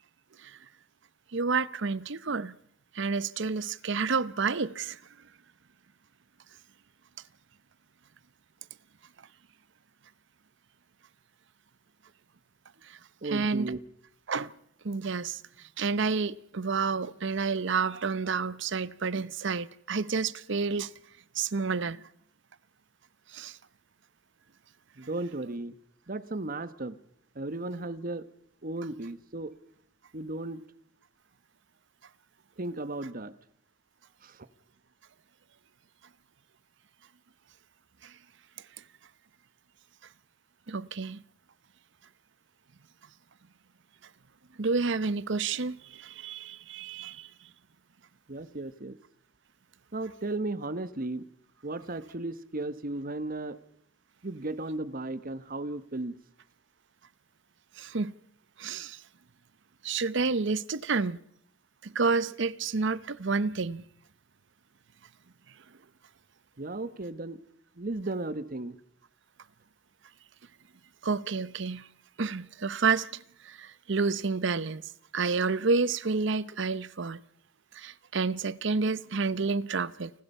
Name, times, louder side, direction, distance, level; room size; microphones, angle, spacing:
voice 1, 1.3-2.5 2.9-5.0 12.8-13.0 13.2-13.7 14.3-14.5 14.8-20.9 21.4-22.0 23.3-23.6 38.0-38.1 40.7-41.2 44.6-47.3 57.8-58.1 58.6-59.0 59.8-61.2 61.8-63.8 71.0-71.9 72.2-74.8 75.1-77.2 77.7-80.1, right 4 dB, 65° right, 0.8 m, -29 dB
voice 2, 13.2-13.8 25.0-25.8 26.1-27.0 27.3-28.2 28.6-29.5 30.1-30.6 32.6-33.3 34.2-34.5 48.3-49.0 49.9-51.2 51.6-53.6 54.2-56.2 66.6-67.4 67.8-68.8, right 2 dB, 45° right, 1.2 m, -35 dB
29.5 x 19.5 x 5.6 m
head